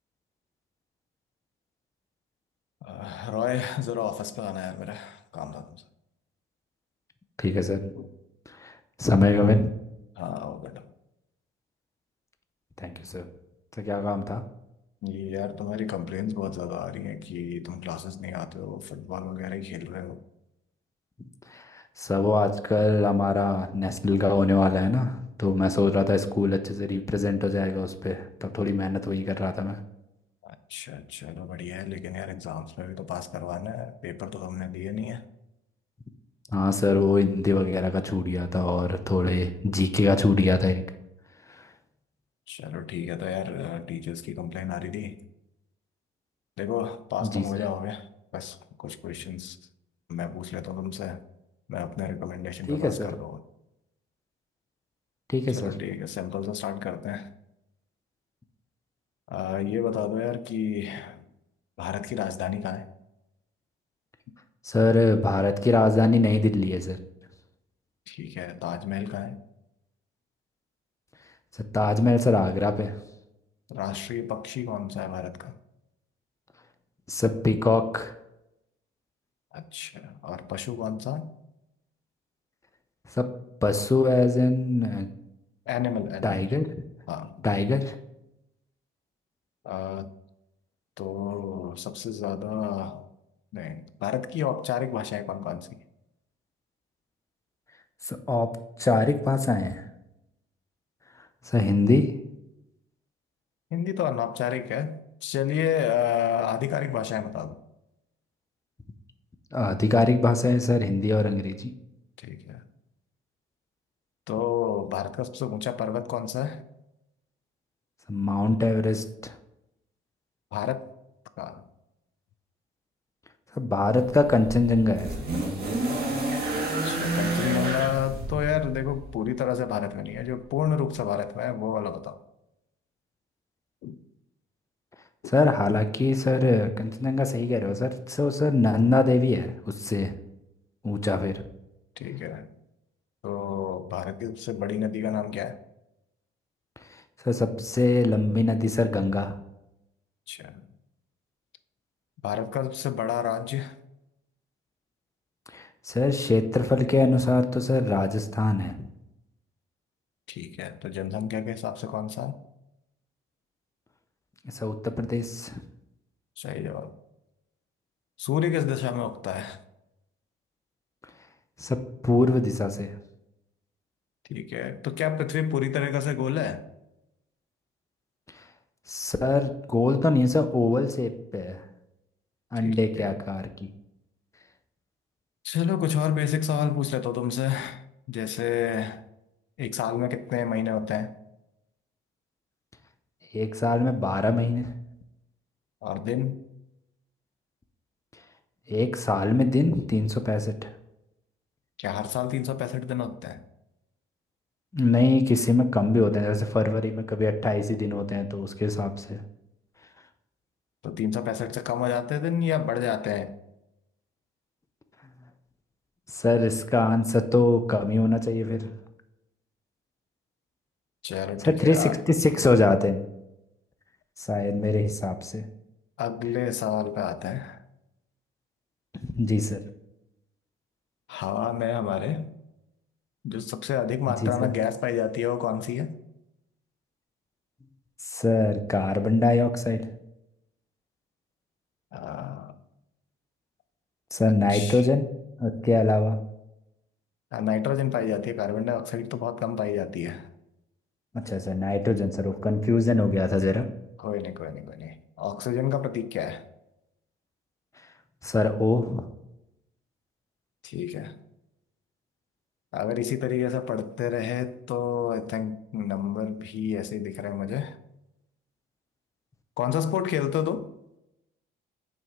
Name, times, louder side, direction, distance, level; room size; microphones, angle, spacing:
voice 1, 2.8-5.7 8.0-8.1 10.2-10.8 15.0-20.2 30.4-35.2 42.5-45.2 46.6-48.1 48.3-49.6 50.1-51.2 51.7-53.4 55.5-57.3 59.3-61.2 61.8-62.9 68.1-69.4 73.7-75.5 79.5-81.3 85.7-86.5 87.1-87.5 89.6-90.1 91.0-93.1 93.5-95.7 103.7-107.6 112.2-112.6 114.3-116.6 120.5-120.9 121.4-121.6 126.8-132.2 133.8-134.0 142.0-142.5 143.2-145.6 150.3-150.6 152.2-153.7 160.3-162.4 166.4-166.9 168.2-169.6 174.3-176.6 182.6-183.1 185.4-187.8 188.1-189.0 189.6-191.1 195.8-196.4 201.8-203.4 210.8-213.3 221.0-222.0 226.0-227.6 231.1-232.3 233.2-236.0 241.9-242.6 244.5-244.8 247.3-250.3 254.0-256.4 260.6-261.1 262.7-267.8 269.6-270.7, left 10 dB, 70° left, 0.5 m, -30 dB
voice 2, 7.4-7.9 8.6-8.7 9.0-9.7 12.8-13.3 13.8-14.4 21.5-29.8 36.5-40.8 47.2-47.4 52.7-53.1 55.3-55.8 64.6-67.0 71.7-72.9 77.1-78.1 83.1-83.2 83.6-85.1 86.2-86.7 87.4-88.0 98.0-98.5 98.8-99.8 101.5-102.1 109.5-111.7 118.1-119.3 123.5-125.1 135.3-140.1 140.8-141.4 147.2-149.3 155.5-158.9 164.4-165.6 171.6-171.8 172.0-172.9 178.9-181.6 182.5-183.7 193.3-194.7 198.7-200.7 204.7-209.2 216.1-218.7 221.4-223.1 224.3-225.4 229.0-229.6 234.2-234.5 238.0-239.8 244.1-245.1 245.4-246.2 251.1-253.7 258.2-259.1, left 3 dB, 15° left, 0.5 m, -23 dB
sound 1, 123.9-129.2 130.2-130.3, right 2 dB, 50° right, 1.7 m, -30 dB
6.2 x 4.1 x 3.7 m
cardioid pair, 90°, 20 cm